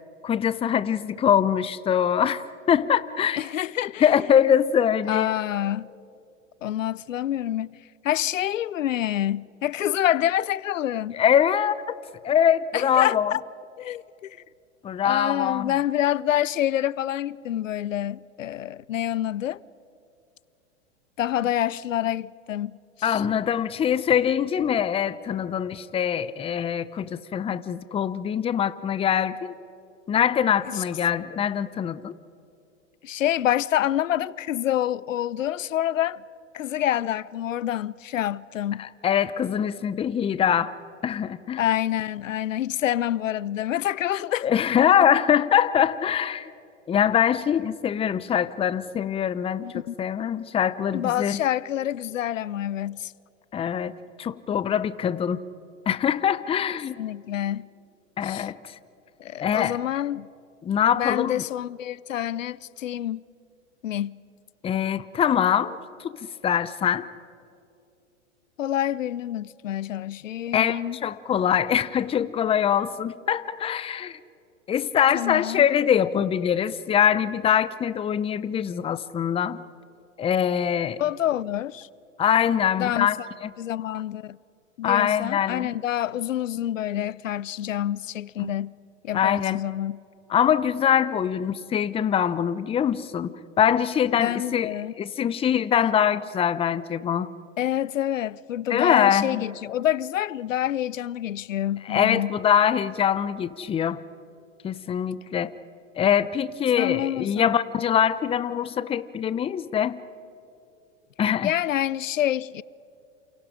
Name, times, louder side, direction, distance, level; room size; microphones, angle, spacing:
voice 1, 0.2-3.4 4.0-5.3 11.1-11.8 12.2-13.3 14.8-15.7 23.0-29.5 30.1-32.1 38.8-40.7 41.0-41.6 44.4-46.5 46.9-51.4 53.5-53.9 54.2-55.4 55.9-57.0 58.2-58.6 59.4-59.8 60.6-61.4 64.6-66.1 66.4-67.1 70.5-74.2 74.7-79.6 80.2-81.0 82.2-83.2 83.4-83.5 84.8-85.7 88.4-88.5 89.1-89.6 90.3-93.3 93.6-94.7 95.0-97.3 98.7-99.4 101.9-104.0 104.6-105.5 106.0-110.0 111.2-111.5, left 9 dB, 15° left, 0.7 m, -23 dB
voice 2, 3.4-4.1 5.1-5.9 6.6-7.7 8.0-11.2 12.7-13.4 13.8-14.4 15.0-19.6 21.2-23.2 30.7-30.8 33.0-36.2 36.5-38.8 41.6-44.5 45.0-45.1 49.6-49.9 50.9-53.1 57.0-57.7 58.2-58.5 59.2-60.3 60.9-63.2 63.8-64.2 68.6-71.0 75.1-75.7 81.0-81.9 82.8-83.3 83.6-84.4 84.8-88.7 89.0-90.0 94.1-94.9 97.6-102.3 106.8-107.5 111.4-112.6, left 12 dB, 90° left, 0.7 m, -27 dB
29.0 x 28.0 x 5.0 m
hypercardioid pair, 120°, 38 cm